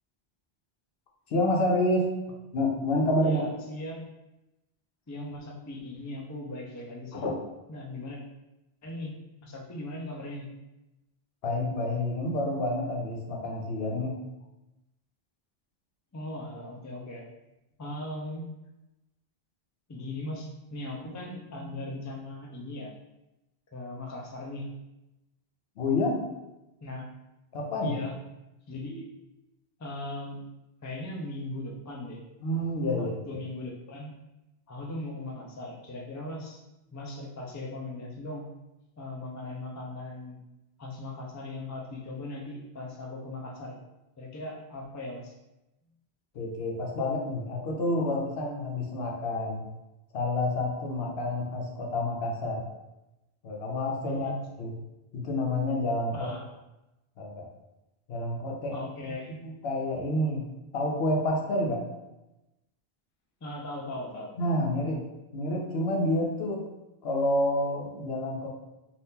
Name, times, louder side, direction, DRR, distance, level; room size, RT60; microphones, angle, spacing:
voice 1, 1.3-2.2 2.5-3.5 7.1-7.4 11.4-14.2 25.8-26.3 27.5-27.9 32.4-33.4 46.3-49.6 50.1-52.7 53.4-54.3 54.6-54.7 55.1-56.3 57.2-57.5 58.1-58.8 59.3-60.5 60.7-61.9 64.4-65.0 65.3-66.7 67.0-68.5, left 1 dB, 80° left, 0 dB, 0.9 m, -28 dB
voice 2, 3.2-4.1 5.1-7.3 7.7-8.2 8.8-9.1 9.4-10.5 16.1-17.3 17.8-18.5 19.9-22.9 23.7-24.7 26.8-27.1 27.8-28.1 28.7-29.0 29.8-30.4 30.8-32.2 33.0-34.1 34.7-36.6 36.9-38.5 39.0-40.4 40.8-43.8 44.2-45.3 54.0-54.4 56.1-56.4 58.7-59.3 63.4-64.3, left 1 dB, 30° left, -1 dB, 0.3 m, -38 dB
2.8 x 2.4 x 3.5 m, 0.97 s
omnidirectional pair, 1.1 m